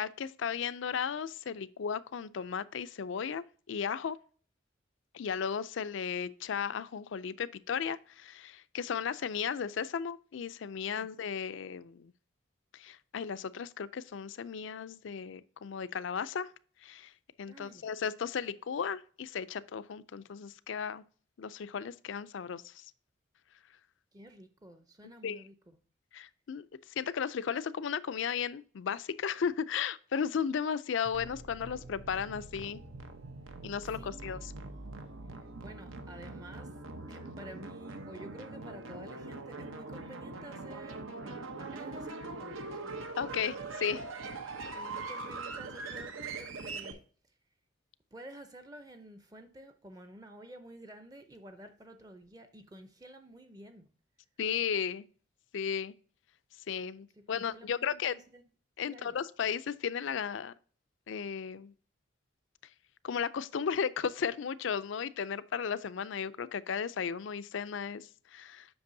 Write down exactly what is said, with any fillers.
Ya que está bien dorado, se licúa con tomate y cebolla y ajo. Y ya luego se le echa ajonjolí, pepitoria, que son las semillas de sésamo y semillas de... Ay, las otras creo que son semillas de como de calabaza. Mm. Entonces esto se licúa y se echa todo junto. Entonces queda, los frijoles quedan sabrosos. Qué rico, suena muy Sí. rico. Mm, Siento que los frijoles son como una comida bien básica, pero son demasiado buenos cuando los preparan así y no solo cocidos. Bueno, además, para mí, o yo creo que para toda la gente, es muy conveniente hacer un desayuno. Ok, sí. Es muy conveniente hacerlo porque puedes hacerlos en fuentes como en una olla muy grande y guardar para otro día y congelan muy bien. Sí, sí, sí. Se Bueno, congelan yo muy creo bien, que entonces, en todos claro. los países tienen la, eh, como la costumbre de cocer muchos, ¿no? Y tener para la semana. Yo creo que acá desayuno y cena es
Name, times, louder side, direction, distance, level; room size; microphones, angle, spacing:
voice 1, 0.0-4.2 5.1-12.1 12.7-16.5 16.8-17.1 17.4-21.0 21.4-22.9 25.2-25.4 26.1-26.6 27.0-32.8 33.6-34.5 43.2-44.0 54.4-55.1 55.5-55.9 56.7-58.1 58.8-60.5 61.1-61.7 63.0-68.7, left 7 dB, 70° left, 0.4 m, -35 dB
voice 2, 17.5-17.9 24.1-25.8 34.0-34.4 35.4-36.7 37.1-43.1 44.2-47.0 48.1-53.9 57.2-58.4 58.8-59.2, right 1 dB, 20° right, 0.5 m, -51 dB
sound 1, 31.1-46.9, right 3 dB, 90° right, 0.9 m, -42 dB
7.9 x 6.0 x 2.7 m
head